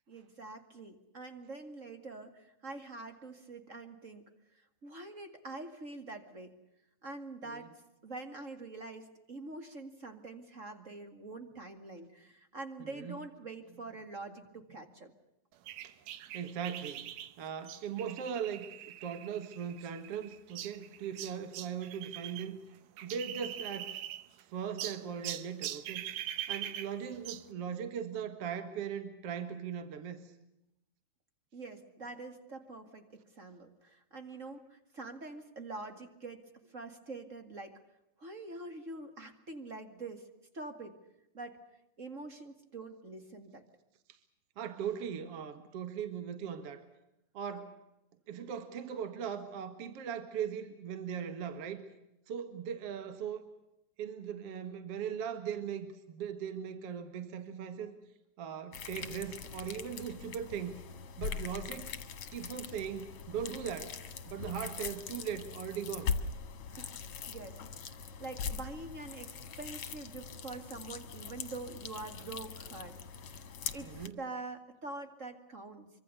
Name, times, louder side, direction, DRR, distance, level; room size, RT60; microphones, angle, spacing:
voice 1, 0.1-4.2 4.5-6.5 7.0-7.7 8.0-15.1 31.5-37.8 38.2-40.3 40.5-41.0 41.3-41.6 42.0-43.7 66.7-66.9 67.3-73.4 73.7-75.9, right 3 dB, 30° right, 7 dB, 2.0 m, -45 dB
voice 2, 12.8-13.2 16.3-17.1 17.4-24.0 24.5-26.2 26.5-30.3 44.1-44.2 44.6-46.8 47.3-47.8 48.3-51.8 52.3-53.5 54.0-58.0 58.4-60.8 61.2-62.0 62.3-64.0 64.3-66.1 73.8-74.2, right 8 dB, 50° right, 9 dB, 2.6 m, -39 dB
sound 1, 15.7-22.5 22.7-24.4 24.8-27.5, right 11 dB, 85° right, 2.7 m, -42 dB
sound 2, 58.7-74.1, left 6 dB, 55° left, 2.3 m, -41 dB
25.0 x 24.5 x 6.8 m, 0.86 s
omnidirectional pair, 3.6 m